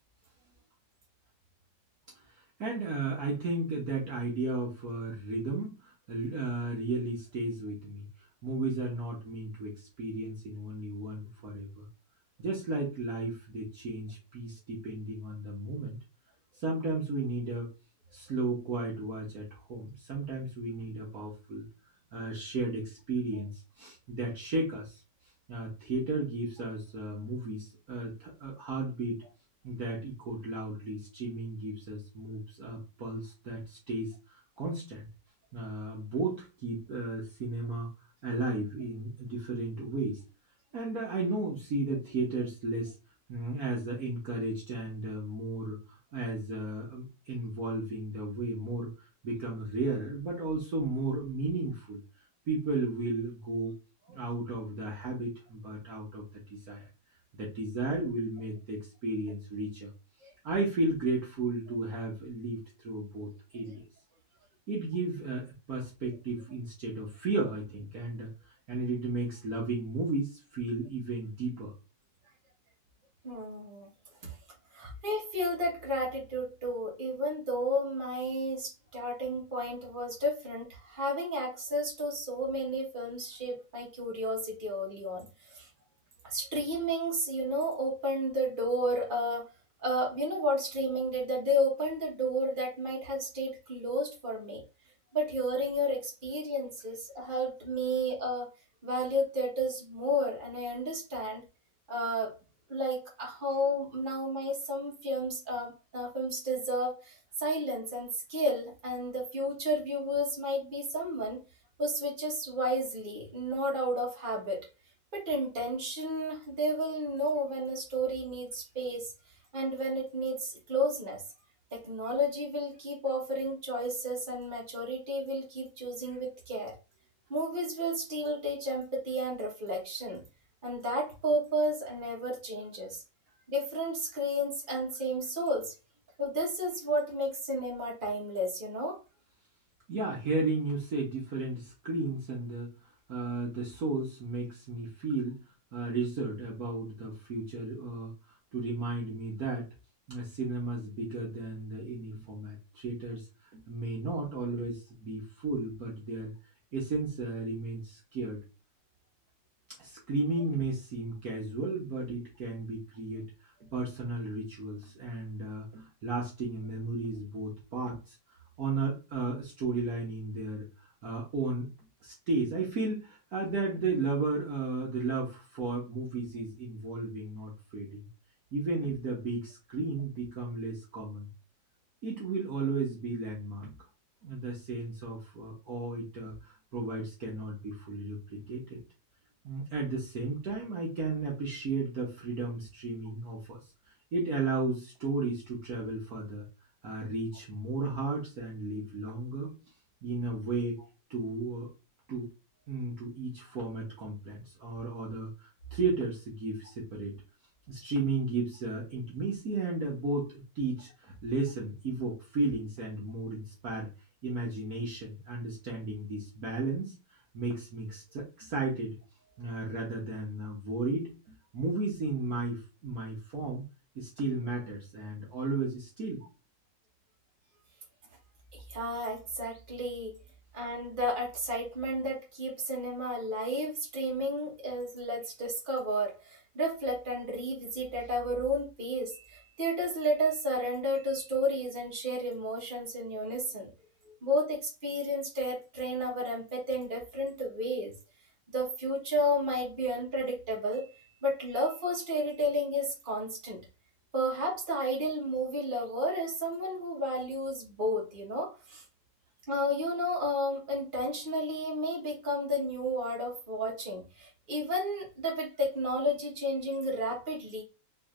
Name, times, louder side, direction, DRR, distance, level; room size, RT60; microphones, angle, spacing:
voice 1, 2.6-8.1 8.4-11.9 12.4-16.0 16.5-17.7 18.1-21.7 22.1-25.0 25.5-29.2 29.6-35.1 35.5-37.9 38.2-40.2 40.7-42.9 43.3-48.9 49.2-52.0 52.5-53.7 54.1-56.9 57.3-59.9 60.4-63.8 64.7-68.3 68.7-71.7 139.9-142.7 143.1-145.4 145.7-149.7 150.1-153.3 153.5-156.3 156.7-158.4 159.8-163.3 163.6-168.2 168.6-171.7 172.0-178.1 178.5-181.3 182.0-183.8 184.2-188.8 189.4-193.6 194.1-196.4 196.8-199.5 200.0-200.8 201.1-201.7 202.1-202.3 202.7-207.2 207.7-213.9 214.2-217.0 217.3-219.0 219.4-223.6 223.9-226.2, right 3 dB, 55° right, -3 dB, 1.4 m, -34 dB
voice 2, 73.2-73.9 74.2-74.3 74.7-85.7 86.3-89.5 89.8-94.6 95.1-98.5 98.8-101.4 101.9-102.3 102.7-111.4 111.8-114.7 115.1-119.1 119.5-121.2 121.7-126.7 127.3-130.2 130.6-133.0 133.5-135.7 136.2-139.0 228.7-230.2 230.5-243.7 244.2-247.9 248.5-253.6 254.1-258.8 259.5-267.6, equal, 30° right, -2 dB, 1.5 m, -32 dB
4.5 x 3.1 x 2.5 m, 0.31 s
omnidirectional pair, 2.0 m